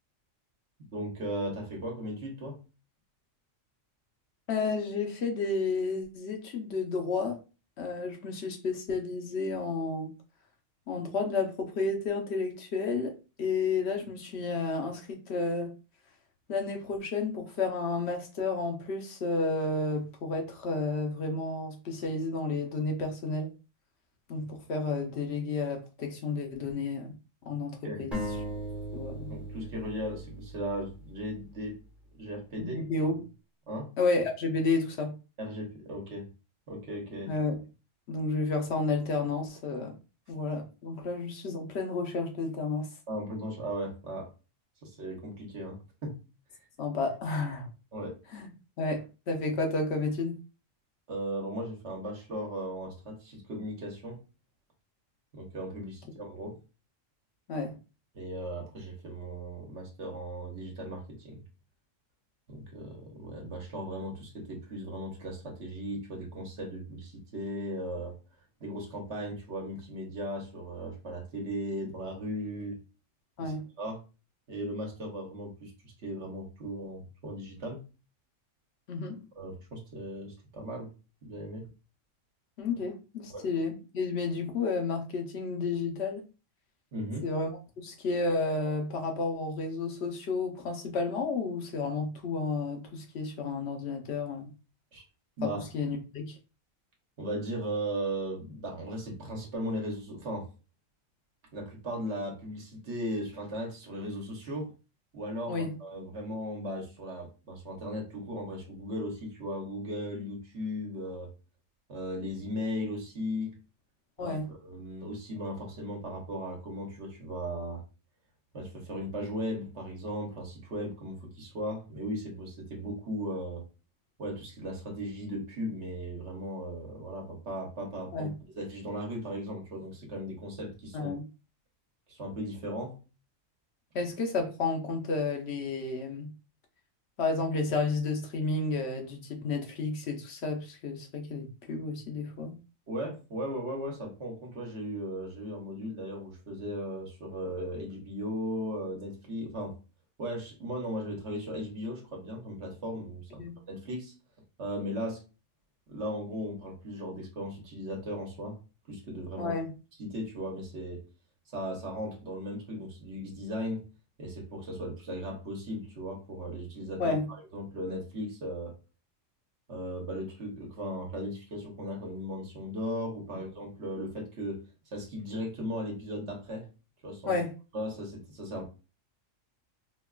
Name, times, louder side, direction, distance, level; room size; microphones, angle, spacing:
voice 1, 0.9-2.6 27.8-28.1 29.3-31.8 32.2-32.8 33.7-33.9 35.4-36.3 36.7-37.3 43.1-44.3 44.8-46.2 47.9-48.2 51.1-54.2 55.3-56.6 58.1-61.4 62.5-68.2 68.6-72.8 73.4-74.0 74.5-77.8 79.4-80.9 81.2-81.7 83.3-83.4 86.9-87.3 94.9-95.1 95.4-95.7 97.2-100.5 101.5-104.7 105.1-111.3 111.9-113.6 114.2-114.4 114.6-117.8 118.5-123.6 124.2-128.3 128.5-131.1 132.1-133.0 142.9-149.8 150.2-154.1 154.6-155.2 155.9-158.6 158.9-159.5 160.0-161.0 161.5-163.9 164.2-167.2 167.5-168.8 169.7-174.7 174.9-176.7 177.0-177.4 177.7-178.6, equal, 60° right, 1.1 m, -37 dB
voice 2, 4.5-7.4 7.8-10.1 10.9-13.1 13.4-15.7 16.5-23.5 24.3-27.1 27.5-28.2 28.9-29.3 32.6-33.2 34.0-35.1 37.3-37.6 38.1-39.9 40.3-42.9 46.8-47.7 48.3-48.5 48.8-50.4 57.5-57.8 73.4-73.6 78.9-79.2 82.6-86.2 87.2-87.5 87.8-94.5 95.4-95.5 95.7-96.4 105.5-105.7 114.2-114.5 128.1-128.3 130.9-131.2 133.9-136.3 137.2-142.6 153.4-153.6 159.4-159.7 167.0-167.3 177.3-177.5, left 3 dB, 60° left, 0.9 m, -31 dB
sound 1, 28.1-31.7, right 1 dB, ahead, 0.7 m, -38 dB
4.3 x 2.2 x 2.3 m
omnidirectional pair, 1.4 m